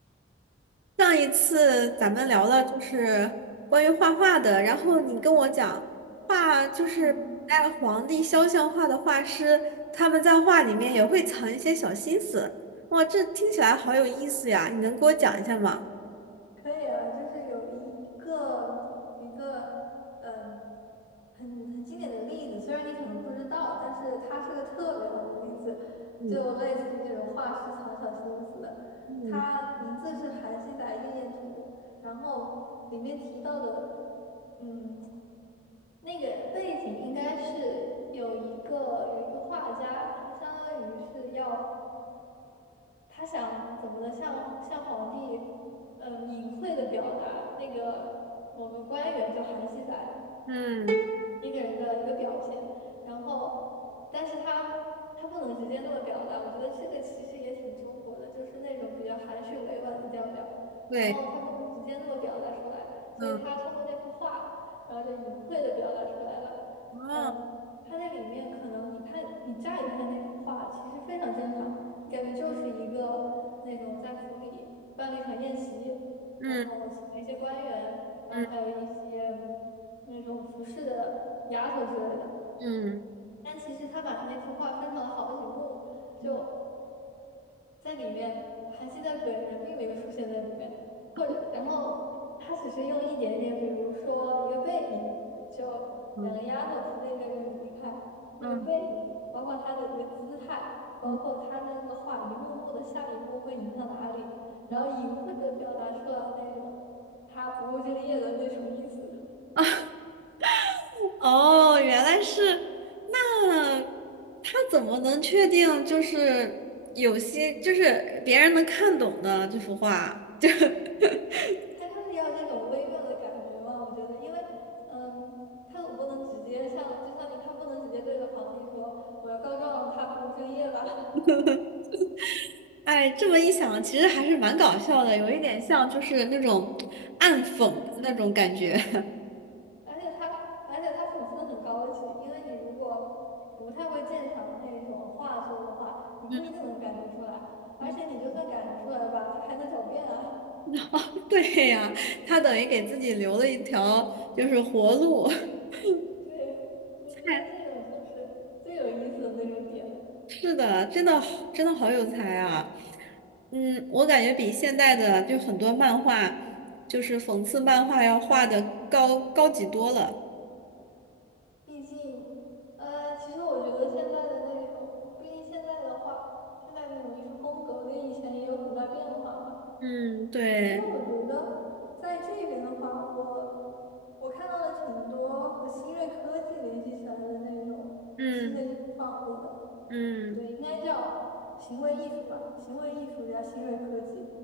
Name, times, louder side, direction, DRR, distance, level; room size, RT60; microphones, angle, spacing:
voice 1, 1.0-3.3 3.7-5.8 6.3-7.1 7.5-9.7 9.9-12.5 12.9-15.8 26.2-26.4 29.1-29.4 50.5-51.0 60.9-61.1 63.2-63.4 66.9-67.3 76.4-76.7 78.3-78.5 82.6-83.0 96.2-96.4 98.4-98.7 101.0-101.2 104.7-104.9 109.6-109.9 110.4-112.6 113.1-113.9 114.4-116.6 117.0-120.1 120.4-121.6 131.3-131.6 132.0-132.5 132.9-139.0 146.3-146.4 147.8-148.0 150.7-154.1 154.4-155.5 155.7-156.0 157.2-157.4 160.3-162.7 163.0-163.1 163.5-166.3 166.9-170.1 179.8-180.8 188.2-188.6 189.9-190.4, right 4 dB, 60° right, 12 dB, 0.5 m, -23 dB
voice 2, 16.6-18.8 19.2-19.7 20.2-20.6 21.3-26.0 26.3-28.8 29.2-31.7 32.0-32.5 32.9-33.9 34.6-35.1 36.0-37.8 38.1-41.7 43.1-45.4 46.0-48.1 48.5-50.1 51.4-52.6 53.0-53.6 54.1-54.8 55.2-60.5 60.9-62.9 63.2-64.5 64.9-66.6 67.1-67.6 67.9-71.7 72.1-73.3 73.6-74.7 75.0-76.0 76.5-78.0 78.3-79.5 80.0-81.2 81.5-82.3 83.4-85.8 86.2-86.5 87.8-88.4 88.7-90.7 91.2-92.0 92.4-95.1 95.5-95.9 96.2-98.0 98.4-100.7 101.0-104.3 104.7-106.7 107.3-109.2 121.8-124.5 124.9-125.3 125.7-131.0 137.6-137.8 139.8-143.1 143.6-147.4 147.8-150.3 156.2-156.6 157.0-158.3 158.6-160.0 171.7-172.3 172.8-176.3 176.7-179.6 180.7-181.5 182.0-183.5 184.2-187.9 188.4-188.7 189.0-189.5 190.3-191.2 191.6-194.3, left 1 dB, 65° left, -4 dB, 3.5 m, -34 dB
sound 1, 50.9-52.9, right 3 dB, 30° right, 1.0 m, -33 dB
21.5 x 21.5 x 2.4 m, 2.9 s
head